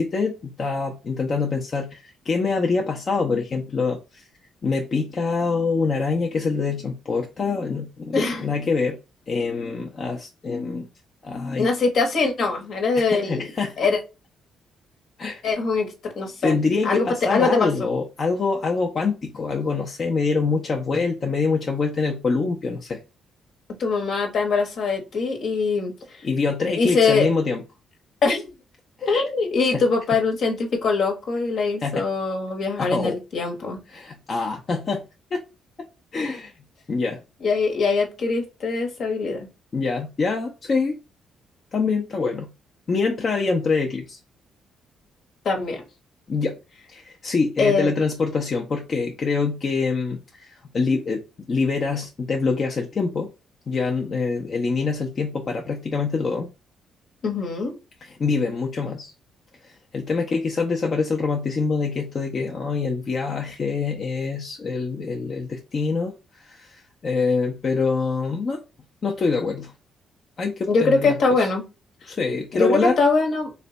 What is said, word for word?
Estaba intentando pensar qué me habría pasado, por ejemplo, me pica una araña que se le teletransporta, no- nada que ver. Em, as- em, ay, Naciste así, no, eres del, eres, eres un extra, no sé, Tendría que algo te, pasar algo te pasó. algo, algo, algo cuántico, algo, no sé, me dieron muchas vueltas, me di muchas vueltas en el columpio, no sé, Tu mamá está embarazada de ti y, y vio tres y eclipses al mismo se tiempo. y tu papá era un científico loco y le hizo viajar en el Oh, tiempo. ah, ya, Y ahí, y ahí adquiriste esa habilidad. ya, ya, sí, también está bueno. Mientras habían tres eclipses. También. Ya. Sí, eh, Eh, teletransportación, porque creo que mm, li- eh, liberas, desbloqueas el tiempo, ya eh, eliminas el tiempo para prácticamente todo, Ujú. vives mucho más. El tema es que quizás desaparece el romanticismo de que esto de que ay, el viaje es el, el- el destino, eh, pero no, no estoy de acuerdo. Hay que Yo creo obtener que las está cosas. bueno. Sí, quiero Yo creo que volar, está bueno.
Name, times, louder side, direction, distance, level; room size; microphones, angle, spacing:
voice 1, 0.0-4.3 4.6-9.0 9.3-10.9 11.2-11.7 12.9-13.8 15.2-15.4 16.4-23.0 26.2-27.6 29.0-29.1 29.7-29.8 31.8-32.1 32.8-33.2 33.9-35.0 35.3-35.4 36.1-36.5 36.9-37.2 39.7-41.0 41.7-42.5 42.9-44.2 46.3-46.6 46.9-53.3 53.7-56.5 58.0-59.1 59.6-68.6 69.0-69.7 70.4-71.5 72.1-73.0, left 4 dB, 45° left, 0.6 m, -25 dB
voice 2, 8.1-8.5 11.6-13.5 13.8-14.0 15.4-16.6 16.8-17.9 23.8-25.9 26.8-27.3 28.2-28.5 29.0-33.8 37.4-39.5 45.4-45.8 47.6-47.9 57.2-57.8 70.7-71.6 72.5-73.5, left 4 dB, 65° left, 1.1 m, -22 dB
3.2 x 2.2 x 3.9 m
cardioid pair, 90°, 0 cm